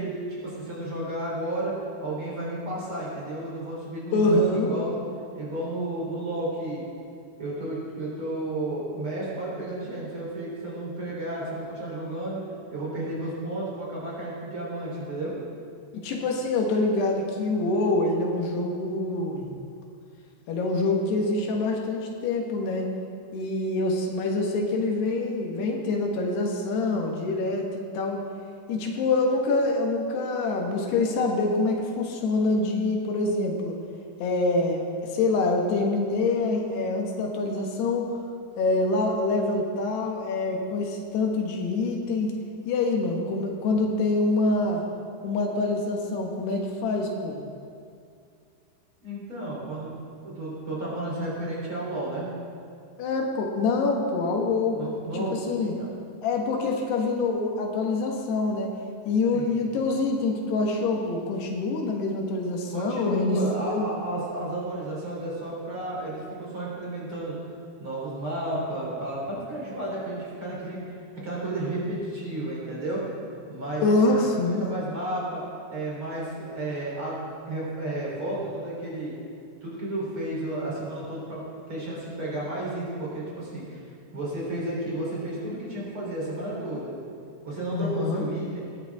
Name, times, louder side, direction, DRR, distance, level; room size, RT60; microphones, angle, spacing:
voice 1, 0.0-5.0 5.3-6.9 7.4-12.4 12.7-15.3 49.0-49.9 50.2-52.3 54.8-55.9 59.3-59.6 62.7-67.4 67.8-73.0 73.5-75.4 75.7-77.2 77.5-79.1 79.6-83.9 84.1-86.9 87.4-88.8, right 1 dB, 35° right, -6 dB, 4.1 m, -32 dB
voice 2, 4.1-4.7 15.9-19.5 20.5-22.9 23.3-28.2 28.7-33.8 34.2-38.1 38.6-42.3 42.7-44.8 45.2-47.4 53.0-54.8 55.2-55.7 56.2-58.8 59.1-63.9 73.8-74.6 87.7-88.3, left 3 dB, 85° left, 1 dB, 3.6 m, -25 dB
20.0 x 13.0 x 3.6 m, 2.4 s
omnidirectional pair, 4.6 m